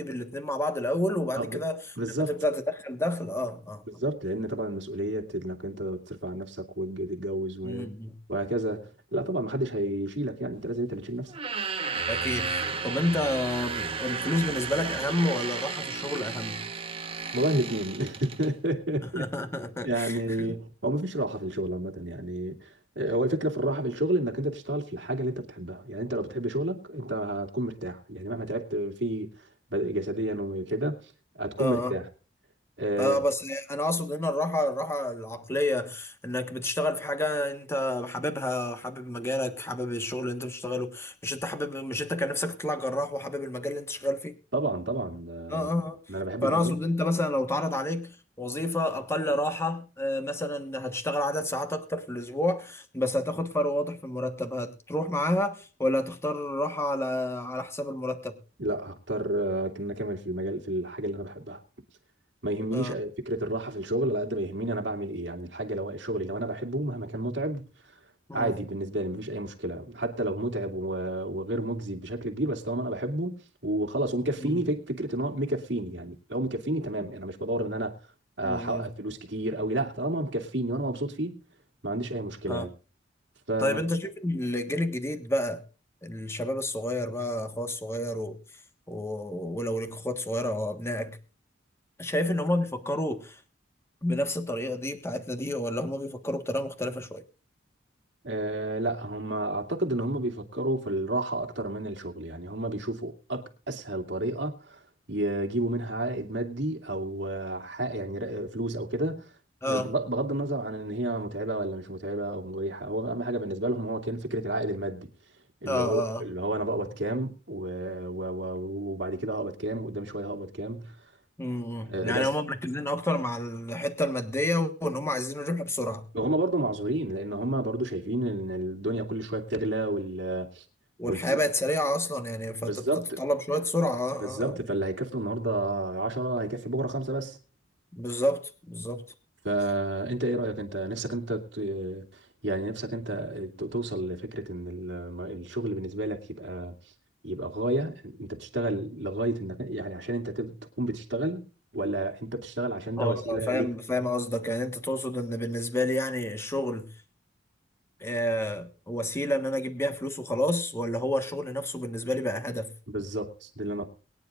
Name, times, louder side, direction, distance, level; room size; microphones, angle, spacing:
voice 1, 0.0-1.8 2.3-3.8 7.6-8.2 12.1-16.6 19.1-20.5 31.6-31.9 33.0-44.3 45.5-46.0 46.4-58.4 62.7-62.9 68.3-68.5 74.4-74.5 78.4-78.9 82.5-82.7 83.6-85.6 86.0-88.4 88.9-91.2 92.0-93.4 94.0-97.2 109.6-109.9 115.7-116.2 121.4-126.1 131.0-134.5 137.9-139.0 153.0-156.9 158.0-162.7, left 1 dB, 15° left, 1.4 m, -30 dB
voice 2, 2.0-2.3 4.0-7.9 8.3-11.4 17.3-19.3 19.8-22.7 22.9-29.3 29.7-31.0 31.4-32.1 32.8-33.2 44.5-45.7 46.1-46.7 58.6-61.6 62.4-67.7 68.3-78.0 78.4-81.4 81.8-82.7 83.5-83.8 98.2-104.8 105.1-109.3 109.7-115.1 115.6-121.0 121.9-122.3 126.1-130.6 131.1-131.4 132.7-133.2 134.2-137.4 139.4-142.0 142.4-146.7 147.2-153.7 162.9-163.8, right 1 dB, 70° right, 2.5 m, -30 dB
sound 1, 11.3-18.5, right 5 dB, 30° right, 1.2 m, -33 dB
23.0 x 10.0 x 2.5 m
head